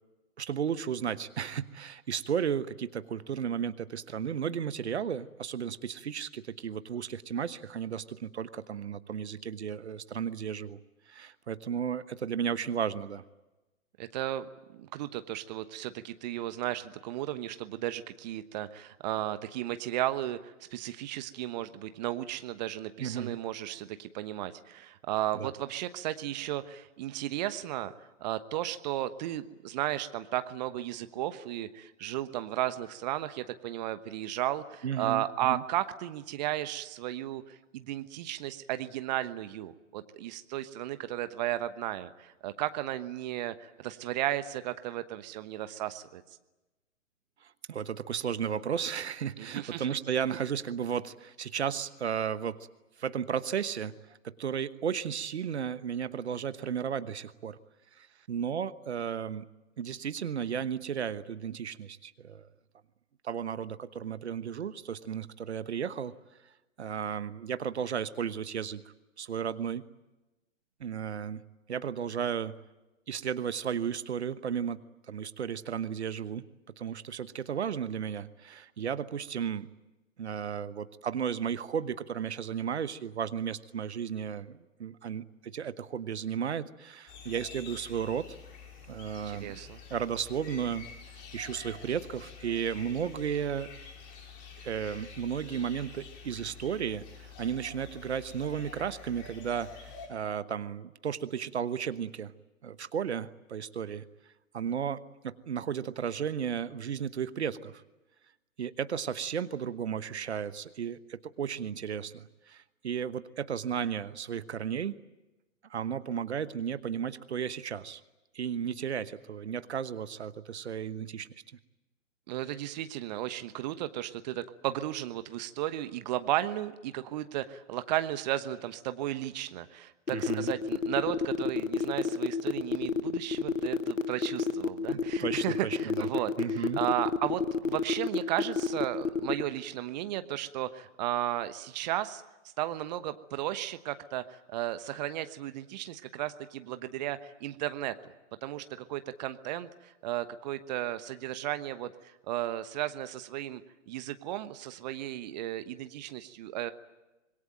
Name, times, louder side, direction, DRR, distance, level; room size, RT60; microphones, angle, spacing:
voice 1, 0.4-10.8 11.1-13.2 23.0-23.4 25.3-25.5 34.8-35.6 47.4-52.6 53.0-57.6 57.9-59.5 59.8-62.5 63.2-66.1 66.8-68.8 69.2-69.8 70.8-71.4 71.7-72.5 73.1-74.8 75.1-76.5 76.8-79.7 80.2-88.4 88.9-89.6 89.9-93.7 94.6-102.3 102.6-104.0 104.5-107.8 108.6-114.9 115.7-118.0 118.3-121.3 130.1-130.5 134.9-136.1 136.4-136.8, right 8 dB, 55° right, 14 dB, 1.2 m, -34 dB
voice 2, 14.0-27.9 28.2-46.2 49.4-49.8 89.3-89.8 122.3-142.2 142.6-147.9 148.4-153.6 153.9-156.7, right 14 dB, 35° right, 11 dB, 1.1 m, -34 dB
yucatan jungle, 87.1-100.1, left 6 dB, 35° left, 6.0 m, -48 dB
sound 1, 130.1-139.4, left 5 dB, 75° left, 1.6 m, -29 dB
25.5 x 22.0 x 9.1 m, 1.0 s
figure-of-eight pair, 120°, 38 cm